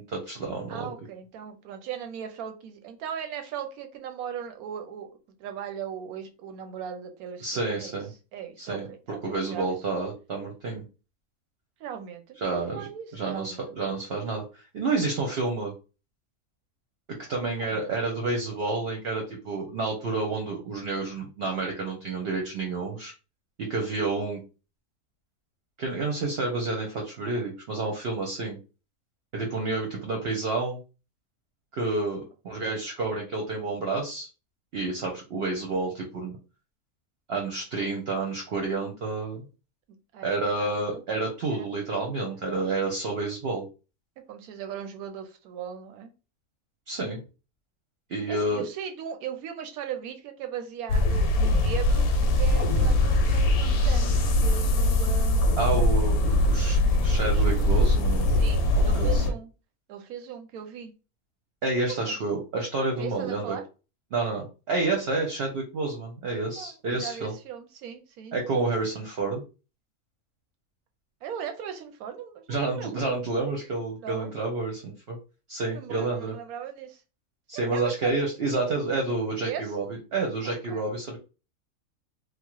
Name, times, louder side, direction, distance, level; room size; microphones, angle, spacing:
voice 1, 0.0-0.9 7.4-8.1 8.6-10.8 12.4-12.9 13.1-14.4 14.7-15.7 17.3-23.1 23.6-24.4 25.8-28.6 29.3-30.8 31.7-34.3 34.7-36.4 37.3-39.4 40.2-43.6 46.9-47.2 48.1-48.6 55.6-58.4 58.8-59.2 61.6-63.6 64.1-67.3 68.3-69.4 72.5-75.2 75.5-76.3 77.5-81.2, right 3 dB, 55° right, 0.8 m, -29 dB
voice 2, 0.7-5.1 5.4-8.0 8.3-9.8 11.8-13.8 17.6-17.9 40.1-41.0 41.5-41.7 42.2-42.4 44.3-46.1 48.3-52.1 52.4-55.5 56.0-56.2 56.8-57.6 58.3-59.5 59.9-60.9 62.0-62.2 63.0-63.6 66.6-68.4 71.2-73.1 74.0-74.3 75.7-77.0 77.5-78.1 79.4-79.7 80.4-80.8, right 8 dB, 85° right, 1.1 m, -38 dB
sound 1, 50.9-59.3, left 1 dB, 90° left, 1.1 m, -22 dB
3.0 x 2.1 x 3.0 m
omnidirectional pair, 1.5 m